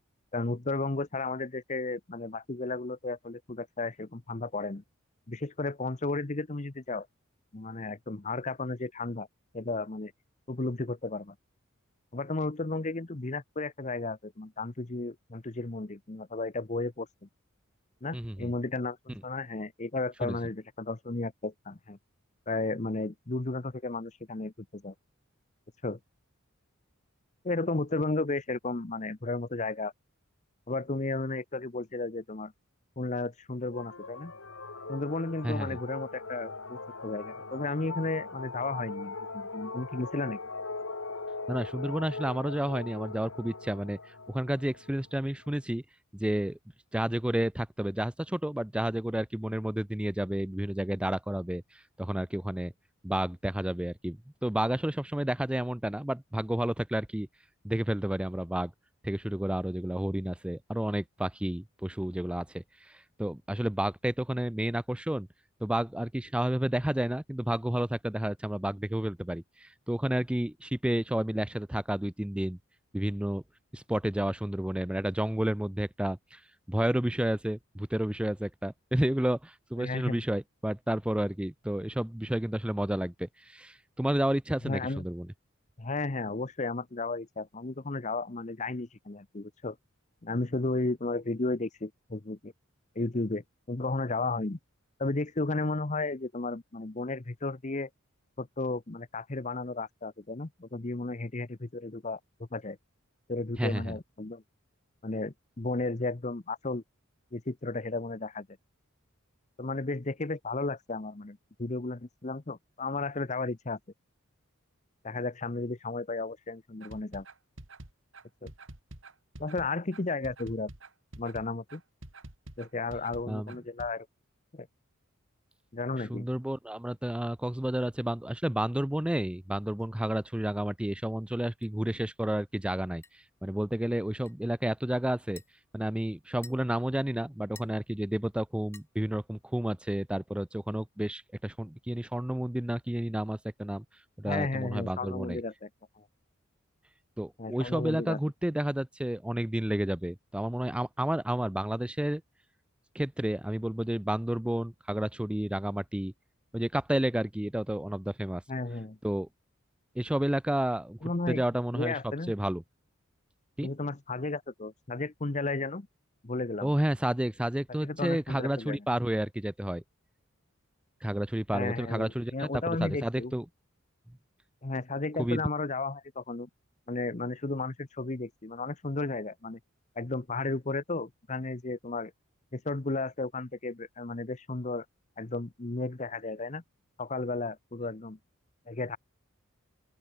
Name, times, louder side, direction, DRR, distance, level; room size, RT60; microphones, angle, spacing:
voice 1, 0.3-4.8 5.3-7.1 7.5-9.3 9.5-10.1 10.5-11.3 12.1-17.1 18.0-22.0 22.5-24.9 25.8-26.0 27.4-29.9 30.7-32.5 33.0-34.3 34.9-40.4 79.8-80.2 84.6-85.0 85.8-89.8 90.2-92.5 93.0-94.6 95.0-97.9 98.4-102.8 103.3-104.4 105.0-106.8 107.3-108.5 109.6-113.8 115.0-117.3 118.4-118.5 119.4-120.7 121.2-121.8 122.6-124.1 124.5-124.7 125.7-126.3 144.2-145.7 146.0-146.1 147.4-148.2 158.5-159.0 161.0-161.4 161.7-162.3 163.6-165.9 166.2-166.7 167.8-168.8 171.5-173.3 174.6-176.5 176.9-179.6 180.0-182.1 182.5-184.8 185.2-186.6 187.0-188.2 188.7-189.0, left 3 dB, 35° left, 0.8 m, -33 dB
voice 2, 18.1-18.5 20.2-20.4 35.4-35.8 41.5-45.8 46.1-46.6 46.9-52.7 53.0-57.3 57.6-58.7 59.0-65.3 65.6-72.6 72.9-73.4 73.7-76.4 76.7-85.3 103.6-104.0 123.3-123.5 126.1-135.4 135.7-143.8 144.2-145.4 147.2-152.2 152.9-156.1 156.5-158.4 159.0-159.3 160.0-161.9 162.3-162.6 163.6-163.7 166.6-169.8 171.0-173.4 175.2-175.4, right 1 dB, 5° right, 0.4 m, -31 dB
sound 1, 33.7-45.6, left 3 dB, 70° left, 2.2 m, -40 dB
sound 2, 116.8-123.9, right 1 dB, 60° right, 3.3 m, -47 dB
sound 3, 129.8-139.5, left 4 dB, 10° left, 4.0 m, -60 dB
open air
head